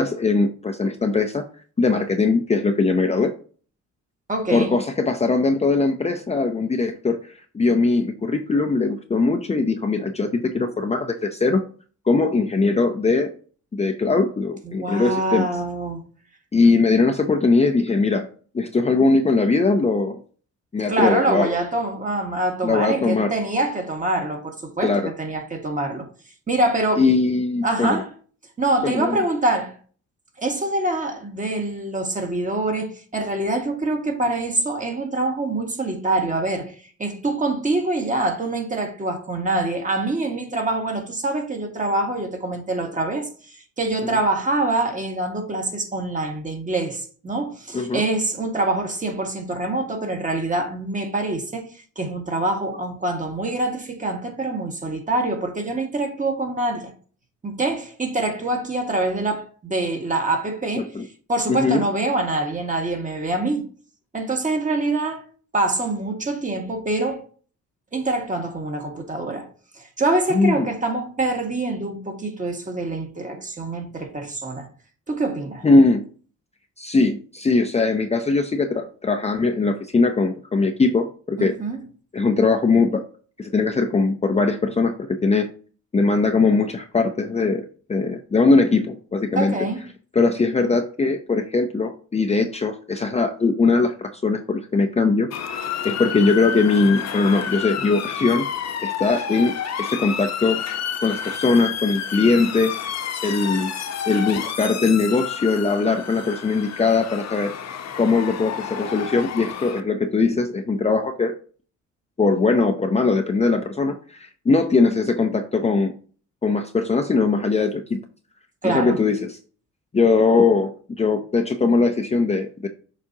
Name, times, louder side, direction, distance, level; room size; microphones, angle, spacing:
voice 1, 0.0-1.4 1.8-3.3 4.5-11.6 12.1-13.3 13.7-15.5 16.5-18.3 18.5-20.2 20.7-21.6 22.6-23.3 24.8-25.1 27.0-28.0 28.8-29.2 47.7-48.0 60.8-61.1 61.5-61.8 70.3-70.7 75.6-76.0 76.8-81.5 82.1-83.1 83.4-85.0 85.2-85.5 85.9-87.6 87.9-89.5 90.1-95.6 95.8-98.5 98.8-100.6 101.0-102.7 103.2-103.7 104.0-107.5 108.0-111.3 112.2-115.9 116.4-118.0 118.6-119.4 119.9-122.7, left 3 dB, 20° left, 0.6 m, -20 dB
voice 2, 4.3-4.8 14.6-16.0 20.9-26.1 26.5-27.0 27.6-28.1 28.6-29.7 30.4-36.7 37.0-51.7 52.0-56.9 57.4-61.0 61.3-63.7 64.1-65.2 65.5-67.3 67.9-69.5 69.8-74.7 75.1-75.6 81.4-81.8 89.4-89.9 118.6-119.0, right 2 dB, 25° right, 1.8 m, -25 dB
Motor vehicle (road) / Siren, 95.3-109.8, left 8 dB, 60° left, 1.0 m, -30 dB
7.3 x 4.9 x 2.8 m
cardioid pair, 90°, 30 cm